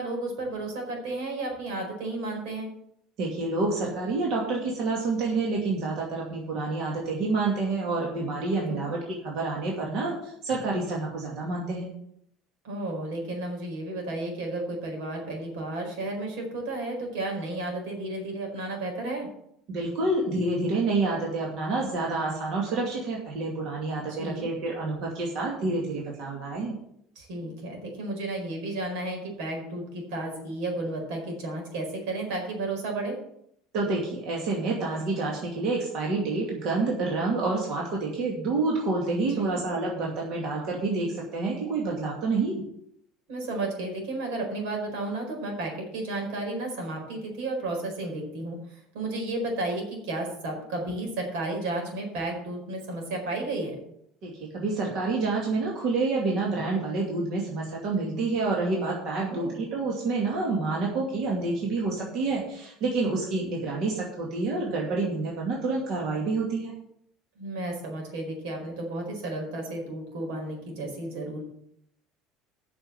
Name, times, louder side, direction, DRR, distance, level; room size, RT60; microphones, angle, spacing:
voice 1, 0.0-2.7 8.7-8.9 12.6-19.3 24.1-24.5 27.1-33.2 39.2-39.6 43.3-53.8 59.2-59.6 67.4-71.4, right 2 dB, 80° right, 2 dB, 4.5 m, -33 dB
voice 2, 3.2-11.9 19.7-26.7 33.7-42.6 54.2-66.7, right 3 dB, 50° right, -2 dB, 2.4 m, -28 dB
8.8 x 6.4 x 8.0 m, 0.74 s
cardioid pair, 170°, 0 cm